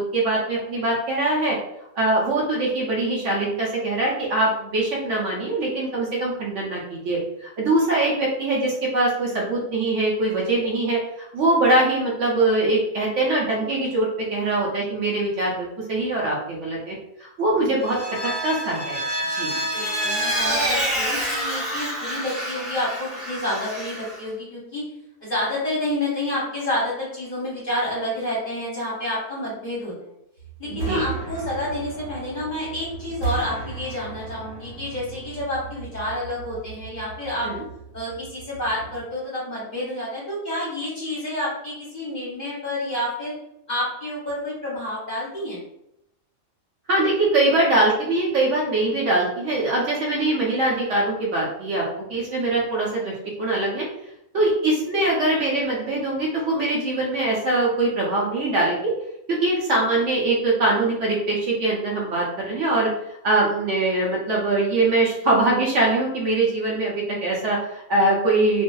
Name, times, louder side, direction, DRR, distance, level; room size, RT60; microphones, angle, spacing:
voice 1, 0.0-1.6 2.0-18.0 18.2-19.0 19.3-19.5 30.7-31.0 37.4-37.6 46.9-51.8 52.1-53.9 54.3-58.9 59.3-62.9 63.2-68.6, right 2 dB, 65° right, -3 dB, 0.9 m, -22 dB
Vehicle, 17.8-24.2, equal, 15° right, 0.7 m, -27 dB
voice 2, 19.6-24.8 25.2-29.9 30.6-37.5 37.9-43.3 43.7-45.6, left 1 dB, 40° left, -7 dB, 0.9 m, -29 dB
sound 1, 30.4-39.0, right 5 dB, 85° right, 1.2 m, -36 dB
2.6 x 2.3 x 2.2 m, 0.80 s
omnidirectional pair, 1.5 m